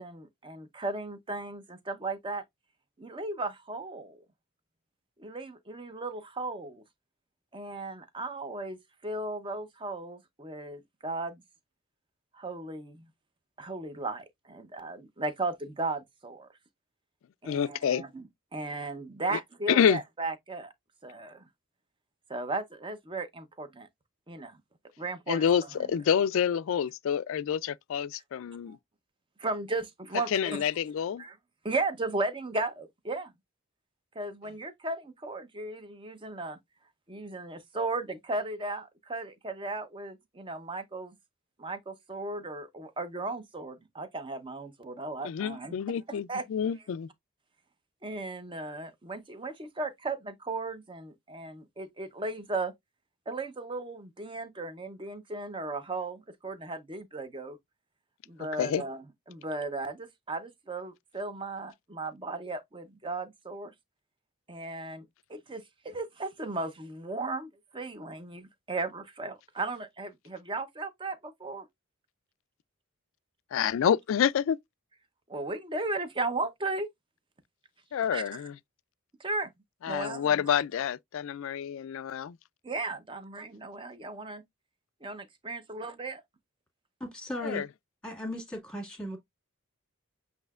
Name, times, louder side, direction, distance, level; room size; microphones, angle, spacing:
voice 1, 0.0-2.4 3.0-4.2 5.2-6.8 7.5-11.4 12.3-13.1 13.6-16.5 17.4-20.7 21.0-21.5 22.3-23.9 24.3-24.6 25.0-25.9 28.7-28.8 29.4-30.6 31.2-31.4 31.6-33.3 34.1-36.6 37.1-41.1 41.6-45.8 46.1-46.5 48.0-52.7 53.3-57.6 58.3-63.7 64.5-71.7 75.3-76.9 78.1-78.4 79.2-79.5 79.9-80.4 82.6-84.4 85.0-86.2, right 2 dB, 25° right, 0.6 m, -36 dB
voice 2, 17.4-18.0 19.3-19.4 19.7-20.0 25.3-28.8 30.3-31.2 45.2-47.1 58.6-58.8 73.5-74.6 77.9-78.5 79.8-82.3 87.4-87.6, left 8 dB, 65° left, 0.3 m, -28 dB
voice 3, 87.0-87.6 88.0-89.2, equal, 5° left, 1.9 m, -36 dB
7.8 x 2.7 x 2.4 m
head